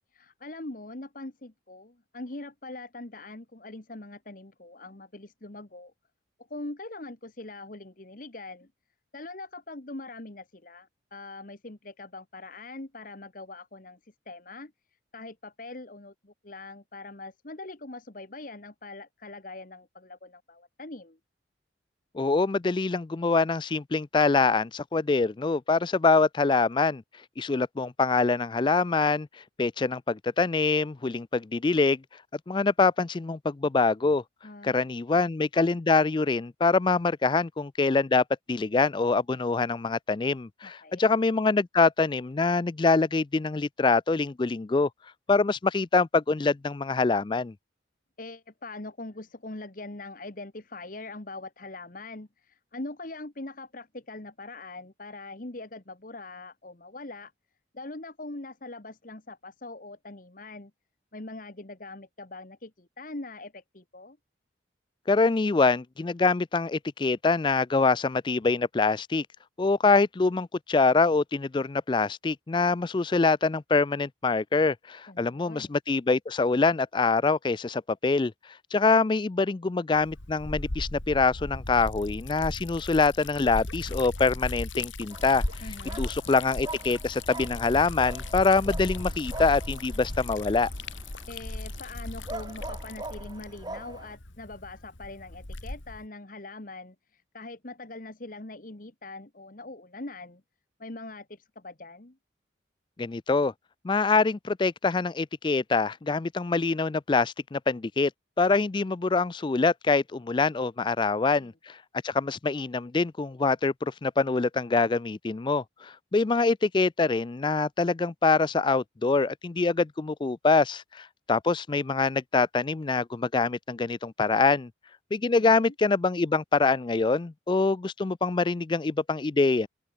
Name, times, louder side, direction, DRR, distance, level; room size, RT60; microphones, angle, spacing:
voice 1, 0.0-5.9 6.5-8.7 9.1-14.0 14.3-14.7 15.1-21.2 34.4-34.8 40.6-41.0 48.2-57.3 57.7-60.7 61.1-64.2 75.1-75.7 85.6-86.1 91.3-100.4 100.8-102.2 111.2-111.5 125.5-125.7, left 2 dB, 45° left, 1.4 m, -42 dB
voice 2, 22.1-27.0 27.4-29.3 29.6-32.0 32.5-34.2 34.6-44.9 45.3-47.5 65.1-69.3 69.6-78.3 78.7-85.4 86.0-90.7 103.0-103.5 103.8-108.1 108.4-111.8 112.0-124.7 125.1-129.7, left 4 dB, 25° left, 0.3 m, -25 dB
Liquid, 79.9-96.0, left 2 dB, 80° left, 2.5 m, -37 dB
sound 1, 85.1-94.2, right 2 dB, 20° right, 1.1 m, -43 dB
open air
head